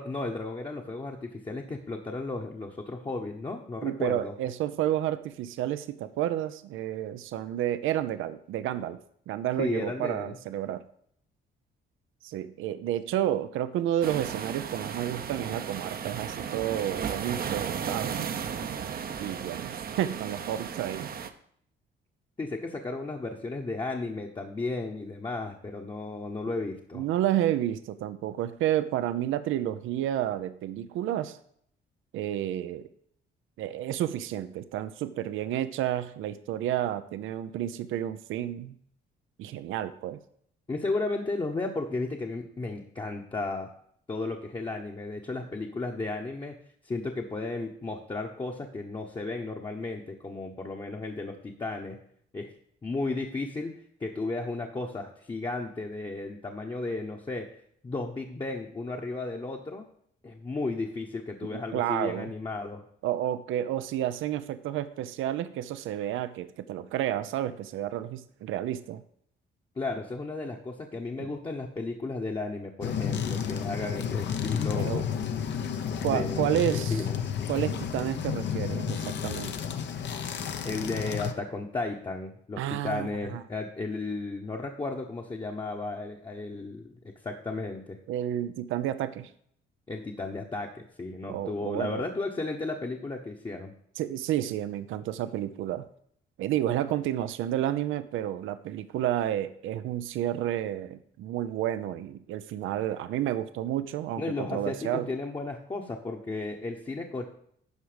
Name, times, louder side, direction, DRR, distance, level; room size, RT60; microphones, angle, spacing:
voice 1, 0.0-4.3 9.6-10.4 22.4-27.0 40.7-43.7 44.1-46.5 46.8-52.0 52.3-52.5 52.8-57.5 57.8-59.9 60.2-62.8 69.8-75.0 76.1-76.6 76.9-77.2 80.6-88.0 89.9-93.7 104.2-107.2, left 3 dB, 25° left, 0 dB, 1.0 m, -34 dB
voice 2, 3.8-9.0 9.3-10.8 12.2-18.3 19.2-21.1 26.9-31.4 32.1-32.9 33.6-38.8 39.4-40.2 61.7-62.3 63.0-69.0 74.7-75.0 76.0-77.1 77.5-79.5 82.6-83.4 88.1-89.3 91.3-92.0 94.0-95.8 96.4-105.1, right 12 dB, 85° right, 12 dB, 0.6 m, -30 dB
sound 1, 14.0-21.3, right 7 dB, 50° right, 0.8 m, -35 dB
sound 2, 72.8-81.3, left 7 dB, 65° left, 0.9 m, -31 dB
12.0 x 4.7 x 5.0 m, 0.65 s
cardioid pair, 90°, 20 cm